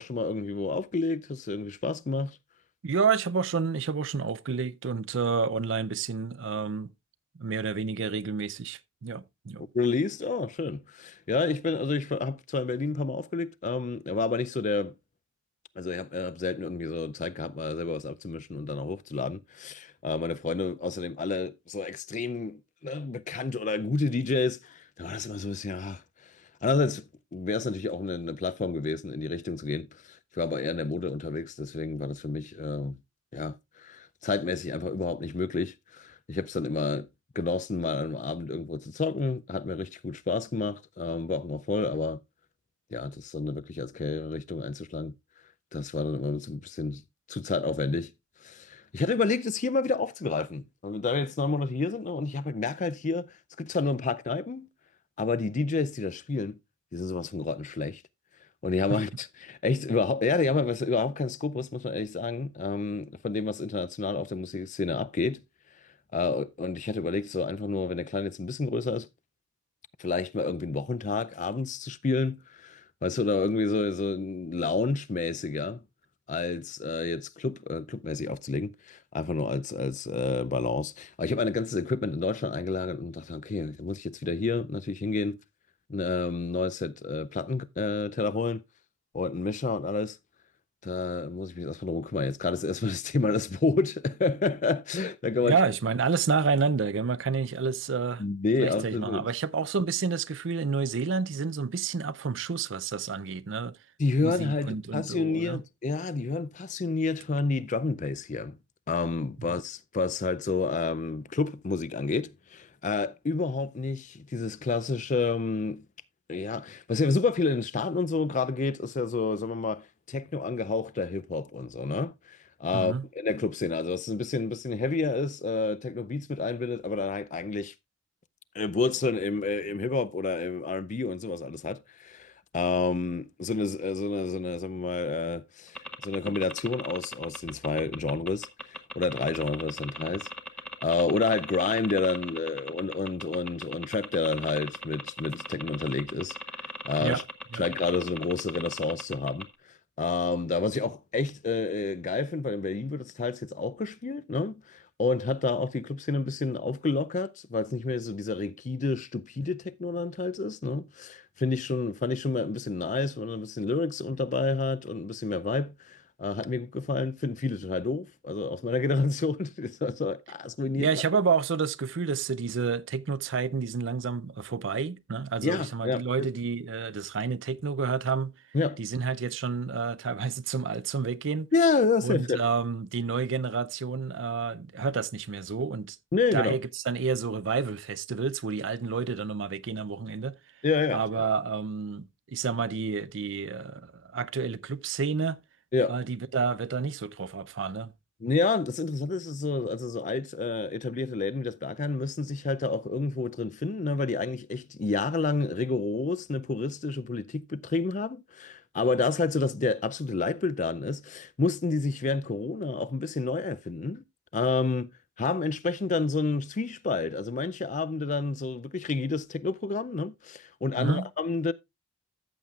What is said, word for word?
schon mal irgendwie wo aufgelegt? Hast du irgendwie Spaß gemacht? Ja, ich habe auch schon, ich habe auch schon aufgelegt und äh, online ein bisschen ähm, mehr oder weniger regelmäßig. Ja, ja. Released? Oh, schön. Ja, ich bin, also ich habe zwar in Berlin ein paar Mal aufgelegt, ähm, war aber nicht so der, also ich habe hab selten irgendwie so Zeit gehabt, mal selber was abzumischen und dann auch hochzuladen. Äh, meine Freunde, außerdem alle so extrem ne, bekannte oder gute D Js, da war das immer so ein bisschen, ja. Andererseits wäre es natürlich auch eine, eine Plattform gewesen, in die Richtung zu gehen. Ich war aber eher in der Mode unterwegs, deswegen war das für mich, äh, ja, zeitmäßig einfach überhaupt nicht möglich. Ich habe es dann immer genossen, mal am Abend irgendwo zu zocken, hat mir richtig gut Spaß gemacht, ähm, war auch immer voll, aber ja, das dann wirklich als Karriere-Richtung einzuschlagen, das war dann immer so ein bisschen zu zeitaufwendig. Ich hatte überlegt, es hier mal wieder aufzugreifen. Also, da wir jetzt neun Monate hier sind, ne, und ich habe merke halt hier, es gibt zwar nur ein paar Kneipen, aber die D Js, die das spielen, die sind sowas von grottenschlecht. Und die haben halt echt überhaupt, ja, die haben halt was- überhaupt keinen Skopus, muss man ehrlich sagen, ähm, von dem, was international auf der Musikszene abgeht. Äh, und ich hatte überlegt, so einfach nur, wenn der Kleine jetzt ein bisschen größer ist, vielleicht mal irgendwie einen Wochentag abends zu spielen. Weißt du, oder irgendwie so, so ein Lounge-mäßiger als äh, jetzt Club, äh, clubmäßig aufzulegen. Einfach nur als, als äh, Balance. Aber ich habe mein ganzes Equipment in Deutschland eingelagert und dachte, okay, da muss ich jetzt wieder hier natürlich hingehen, ein ähm, neues Set äh, Plattenteller äh, Teller holen und einen Mischer und alles. Da muss ich mich erstmal darum kümmern. Jetzt gerade ist erstmal das Thema das Boot. Da kann man Ja, ich meine, alles nacheinander, gell? Man kann ja nicht alles äh, nee, gleichzeitig machen. Aber absolut. ich habe auch so ein bisschen das Gefühl, in Neuseeland, die sind so ein bisschen ab vom Schuss, was das angeht, ne? Die hören Musik und, halt und so, oder? passioniert, ja, die hören passioniert, hören die Drum and Bass hier. Ähm, was, was halt so ähm, Clubmusik angeht. Äh, überhaupt nicht dieses klassische, ähm, ja, was ja super viel in den Staaten und so gerade geht, ist ja so, sagen wir mal, Techno angehauchter Hip-Hop und so, ne? Äh, Mhm. in der Clubszene. Also, was ein bisschen, ein bisschen heavier ist, äh, Techno-Beats mit einbindet, aber dann halt eigentlich äh, Wurzeln im, äh, im Hip-Hop oder im R und B und sowas alles hat. Ähm, so eine, äh, so eine, so eine, sagen wir mal, äh, so eine Kombination aus, aus den zwei Genres oder drei Genres dann teils. Äh, oder halt Grime, der dann äh, und, und, und, und Trap, der dann halt mit, mit Techno unterlegt ist. Äh, Ja, ja. scheint gerade so eine große Renaissance zu haben. Ähm, da, was ich auch echt äh, äh, geil finde, weil in Berlin wird das teils jetzt auch gespielt, ne? Und hat da auch die Clubszene ein bisschen aufgelockert, weil es nicht mehr so dieser rigide, stupide Techno dann teils ist, ne? Finde ich schon, fand ich schon mal ein bisschen nice, wenn man ein bisschen Lyrics und dabei hat und ein bisschen mehr Vibe. Äh, hat mir gut gefallen. Finden viele total doof. Also aus meiner Generation. Ist das so, ja, es Ja, ruiniert. ich habe aber auch so das Gefühl, dass äh, diese Techno-Zeiten, die sind langsam äh, vorbei. Ne? Also ich Ja, sag mal, die ja, Leute, die äh, das reine Techno gehört haben, ja. die sind halt jetzt schon äh, teilweise zum Alt zum Weggehen. Ja, das ist Und ja. ähm, die neue Generation äh, hört das nicht mehr so. Und Nee, daher genau. gibt es dann eher so Revival-Festivals, wo die alten Leute dann nochmal weggehen am Wochenende. Ja, ja. Aber ähm, ich sag mal, die, die äh, aktuelle Clubszene, Ja. äh, die wird da, wird da nicht so drauf abfahren, ne? Ja, das Interessante ist, ist so, also so alt äh, etablierte Läden wie das Berghain müssen sich halt da auch irgendwo drin finden, ne, weil die eigentlich echt jahrelang rigoros eine puristische Politik betrieben haben. Aber da es halt so dass der absolute Leitbildladen ist, mussten die sich während Corona auch ein bisschen neu erfinden. Ähm, haben entsprechend dann so einen Zwiespalt. Also manche Abende dann so wirklich rigides Technoprogramm, ne? Und andere Mhm. Abende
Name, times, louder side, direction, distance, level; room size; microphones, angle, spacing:
voice 1, 0.0-2.4 9.7-14.9 15.8-26.0 26.6-27.0 27.3-33.0 33.3-37.1 37.4-42.2 42.9-45.1 45.7-47.0 47.3-48.1 48.4-53.3 53.6-54.7 55.2-56.6 56.9-58.0 58.6-65.4 66.1-69.1 70.0-75.8 76.3-85.4 85.9-88.6 89.1-90.2 90.8-95.6 98.2-99.3 104.0-108.6 108.9-115.8 116.3-127.7 128.5-140.3 140.8-147.2 147.5-149.5 150.0-170.9 175.4-176.3 178.5-178.8 181.5-182.5 186.1-186.6 190.6-191.3 195.7-196.0 198.2-214.0 214.3-214.9 215.2-221.5, left 4 dB, 40° left, 0.4 m, -29 dB
voice 2, 2.8-6.9 7.4-9.6 58.9-59.0 95.4-98.2 98.6-103.8 104.2-105.6 122.7-123.1 147.0-147.2 147.5-147.6 170.7-178.3 178.8-181.5 182.0-186.0 186.3-190.4 190.9-195.4 195.9-197.9 220.8-221.1, right 5 dB, 65° right, 0.5 m, -29 dB
sound 1, 135.8-149.5, equal, 5° left, 0.8 m, -38 dB
14.0 x 7.4 x 2.4 m
head